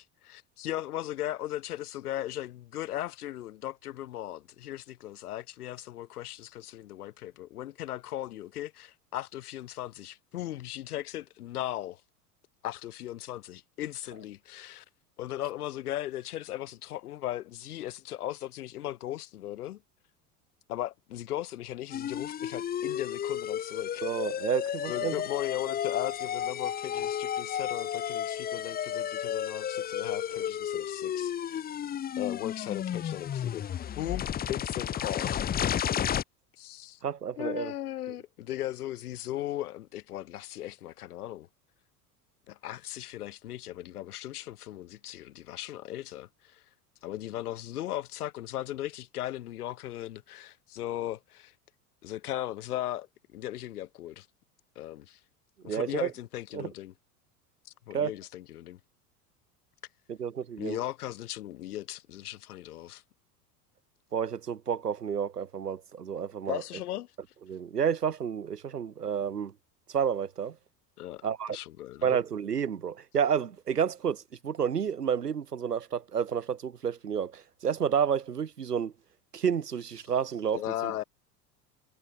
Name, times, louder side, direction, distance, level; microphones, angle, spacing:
voice 1, 0.0-12.0 12.6-14.9 15.2-19.8 20.7-24.1 24.9-31.6 32.2-33.7 33.9-35.9 36.6-37.0 37.4-41.5 42.5-46.6 47.0-51.5 52.0-54.3 54.8-55.2 55.6-56.9 57.7-58.8 60.6-63.0 66.5-67.1 71.0-72.2 80.5-81.0, left 13 dB, 70° left, 1.9 m, -37 dB
sound 1, 21.9-36.2, left 9 dB, 20° left, 0.7 m, -32 dB
voice 2, 24.0-25.2 37.0-37.7 55.6-56.1 56.5-56.7 57.9-58.1 60.1-60.8 64.1-66.6 67.5-69.5 69.9-70.6 71.2-71.6 72.0-78.9 79.3-80.9, right 7 dB, 85° right, 2.3 m, -30 dB
figure-of-eight pair, 80°, 46 cm